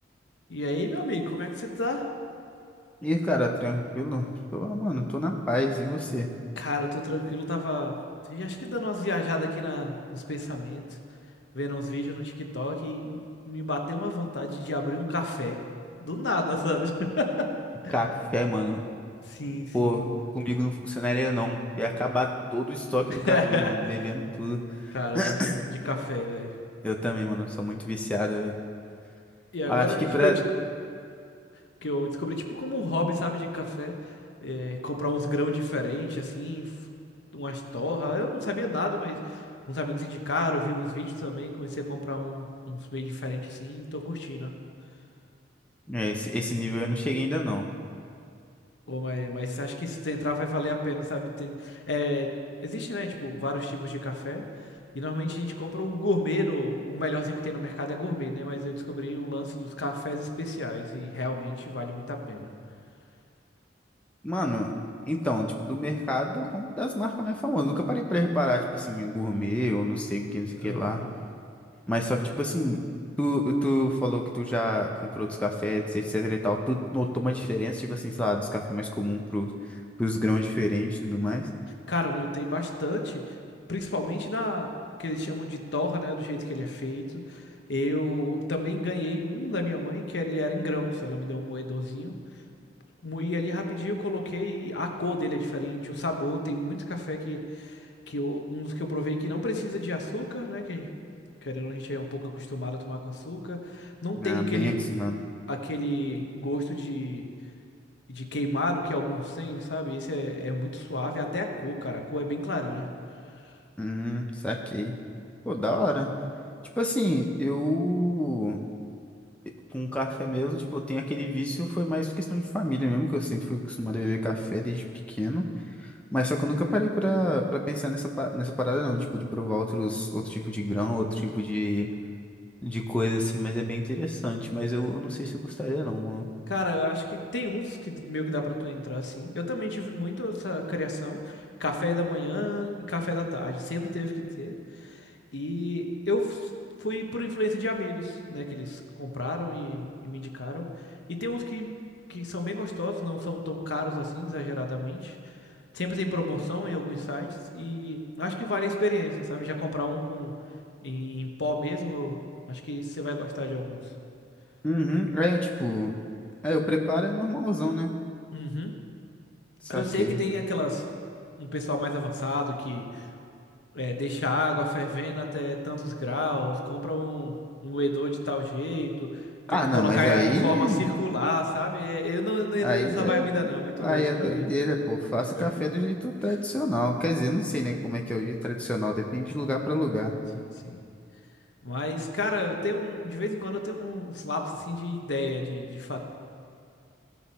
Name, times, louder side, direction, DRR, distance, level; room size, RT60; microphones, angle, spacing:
voice 1, 0.5-2.1 6.6-7.9 8.3-11.0 11.5-15.6 16.0-17.5 17.8-17.9 19.2-20.1 23.1-24.1 24.9-26.5 29.5-30.3 31.8-34.1 34.4-36.7 37.3-44.5 48.9-52.3 52.6-54.4 54.9-62.5 70.6-71.1 81.9-83.4 83.7-84.7 85.0-92.1 93.0-100.9 101.4-104.8 105.5-107.3 108.1-112.9 136.5-146.5 146.8-150.6 151.1-151.7 152.1-155.2 155.7-160.3 160.8-162.2 162.5-163.9 168.3-168.7 169.7-170.8 171.4-173.1 173.7-177.4 177.6-184.5 185.4-185.5 190.3-190.8 191.6-196.0, left 1 dB, 65° left, 3 dB, 1.0 m, -31 dB
voice 2, 3.0-6.3 17.9-18.8 19.7-20.0 20.3-25.6 26.8-28.5 29.7-30.3 45.9-47.7 64.2-64.7 65.1-71.0 71.9-72.9 73.2-81.5 104.2-105.2 113.8-115.0 115.5-116.1 116.8-118.6 119.7-125.5 125.8-131.9 132.6-136.3 164.6-166.0 166.4-167.9 169.6-170.2 179.5-180.8 182.6-183.3 183.8-190.1, left 1 dB, 5° left, 0 dB, 0.6 m, -28 dB
15.5 x 5.9 x 4.2 m, 2.3 s
head